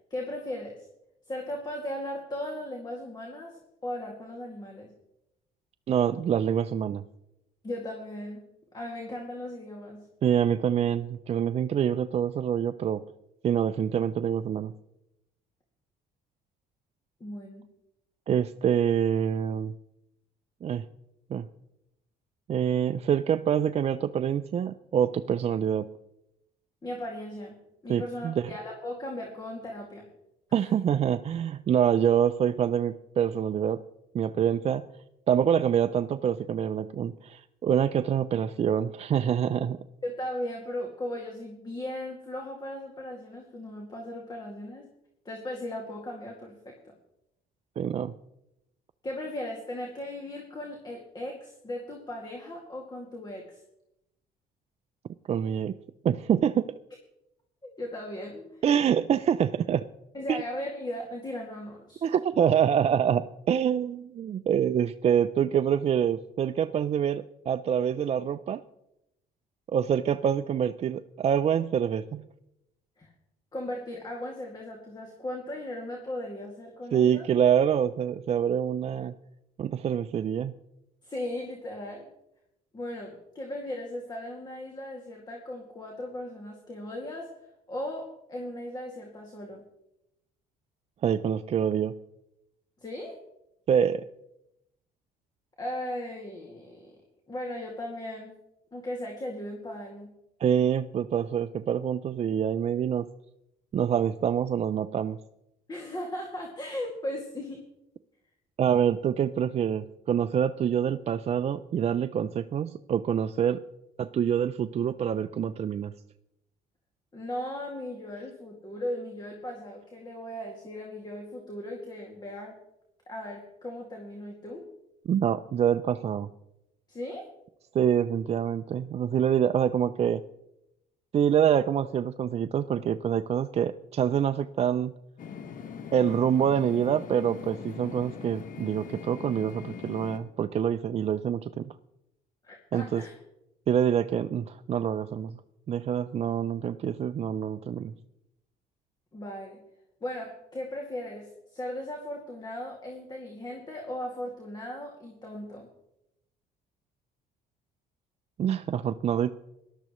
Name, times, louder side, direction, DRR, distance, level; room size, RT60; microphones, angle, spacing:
voice 1, 0.1-0.9 1.3-4.9 7.6-8.4 8.7-10.1 17.2-17.6 26.8-27.5 27.8-30.1 30.5-30.7 40.0-44.9 45.2-46.8 49.0-53.6 57.6-58.4 60.1-62.0 73.0-73.1 73.5-77.3 81.0-82.1 82.7-87.3 87.7-89.6 92.8-93.2 95.6-96.9 97.3-98.3 98.7-100.1 105.7-107.6 117.1-122.5 123.1-124.7 126.9-127.3 142.4-143.1 149.1-149.6 150.0-155.7, left 1 dB, 25° left, 0 dB, 2.2 m, -37 dB
voice 2, 5.9-7.0 10.2-13.0 13.4-14.7 18.3-19.7 20.6-20.8 21.3-21.5 22.5-25.9 27.9-28.4 30.5-33.8 34.1-34.9 35.3-39.8 47.8-48.1 55.3-55.8 56.0-56.7 58.6-59.9 60.3-60.4 62.0-68.6 69.7-72.3 76.9-79.1 79.6-80.5 91.0-92.0 93.7-94.0 100.4-103.1 103.7-105.2 108.6-113.6 114.0-115.9 125.1-126.3 127.7-130.2 131.1-134.9 135.9-141.7 142.7-143.0 143.7-145.3 145.7-147.9 158.4-159.3, right 9 dB, 40° right, 10 dB, 0.4 m, -26 dB
sound 1, 135.2-140.2, left 7 dB, 55° left, 1.4 m, -41 dB
18.5 x 12.0 x 3.1 m, 0.85 s
cardioid pair, 110°, 17 cm